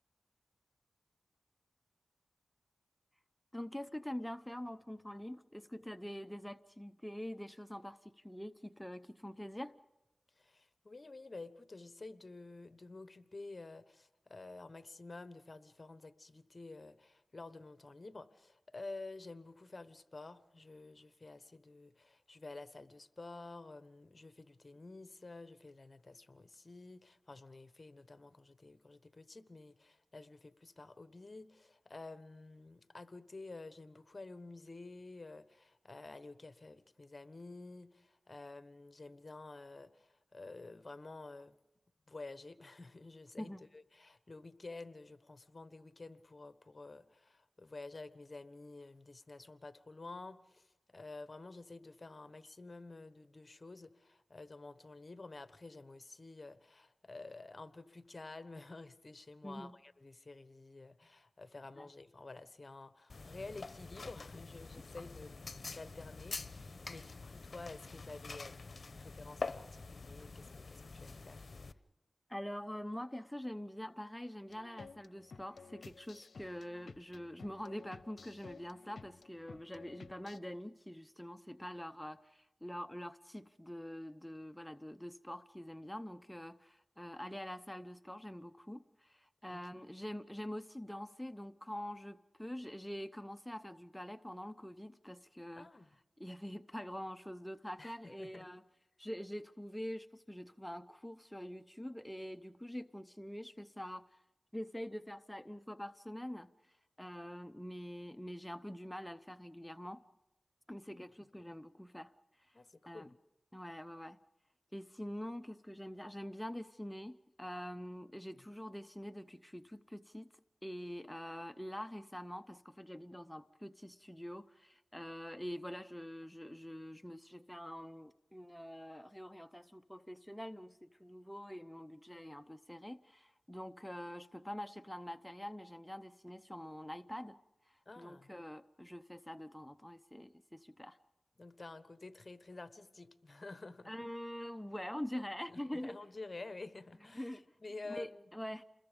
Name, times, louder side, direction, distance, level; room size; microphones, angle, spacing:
voice 1, 3.5-9.7 43.4-43.6 59.4-59.8 61.8-61.9 72.3-95.7 96.2-98.6 99.0-104.1 104.5-110.0 110.7-112.1 112.4-112.6 112.9-113.1 113.5-114.2 114.7-120.3 120.6-137.4 137.7-141.0 143.9-146.0 147.1-147.4 147.9-148.6, equal, 10° left, 0.7 m, -45 dB
voice 2, 10.4-41.5 42.1-65.4 65.7-71.4 89.5-89.6 95.6-95.9 97.8-97.9 98.2-98.4 110.9-111.0 111.3-111.5 112.5-113.1 137.9-138.3 141.4-143.9 145.7-148.3, left 3 dB, 50° left, 1.3 m, -50 dB
sound 1, 63.1-71.7, left 4 dB, 65° left, 0.9 m, -46 dB
sound 2, 74.5-80.4, left 4 dB, 85° left, 0.7 m, -55 dB
28.5 x 21.0 x 5.2 m
cardioid pair, 45°, 0 cm